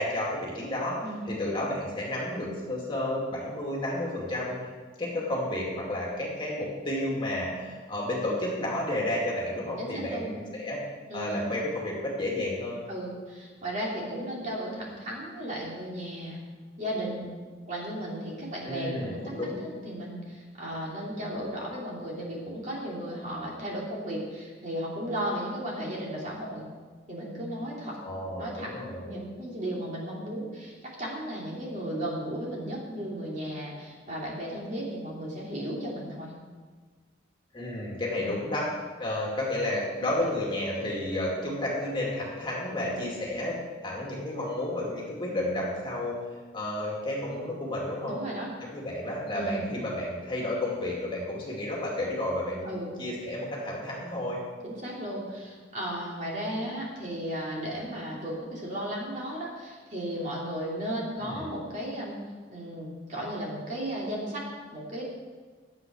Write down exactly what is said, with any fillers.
cho cái vị trí đó, thì từ đó bạn sẽ nắm được sơ sơ bảy mươi tám mươi phần trăm cái cái công việc hoặc là các cái mục tiêu mà, ờ, bên tổ chức đó đề ra cho bạn, đúng hông? Chính Thì xác bạn luôn. sẽ, ờ, làm quen với công việc một cách dễ dàng hơn. Ừ, ngoài ra thì cũng nên trao đổi thẳng thắn với lại người nhà, gia đình hoặc là như mình thì các bạn bè mình Ừm, cũng cũng thắc mắc đúng. á, thì mình, ờ, nên trao đổi rõ với mọi người. Tại vì cũng có nhiều người họ thay đổi công việc thì họ cũng lo về những cái quan hệ gia đình và xã hội, thì mình cứ nói thật, nói Ồ, đúng thẳng rồi. những cái điều mà mình mong muốn. Chắc chắn là những cái người gần gũi với mình nhất như người nhà và bạn bè thân thiết thì mọi người sẽ hiểu cho mình thôi. Ừm, cái này đúng đó. Ờ, có nghĩa là đối với người nhà thì, ờ, chúng ta cứ nên thẳng thắn và chia sẻ thẳng những cái mong muốn và những cái quyết định đằng sau, ờ, cái mong muốn đó của mình, đúng hông? Đúng rồi đó. Giống như bạn đó, là bạn Ừm. khi mà bạn thay đổi công việc là bạn cũng suy nghĩ rất là kỹ rồi và bạn cũng Ừ. chia sẻ một cách thẳng thắn thôi. Chính xác luôn. Ờ, ngoài ra á thì, à, để mà vượt qua cái sự lo lắng đó đó, thì mọi người nên có Ừm. một cái, ưm, ừm, gọi như là, một cái, a, danh sách, một cái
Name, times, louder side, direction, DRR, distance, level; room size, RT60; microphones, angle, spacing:
voice 1, 0.0-1.0 1.3-4.6 5.0-10.8 11.1-12.8 18.6-19.6 28.0-29.2 37.5-38.7 39.0-43.6 43.8-46.2 46.5-48.1 48.7-54.4 61.2-61.5, left 1 dB, 25° left, -3 dB, 2.3 m, -31 dB
voice 2, 1.0-1.3 9.8-10.3 11.1-11.5 12.9-16.4 16.8-17.3 17.7-26.7 27.1-28.0 28.4-36.3 38.2-38.4 48.0-48.5 49.3-49.6 52.6-53.0 54.6-62.2 62.5-64.4 64.7-65.0, equal, 40° right, -4 dB, 2.9 m, -35 dB
12.0 x 8.1 x 6.3 m, 1.5 s
head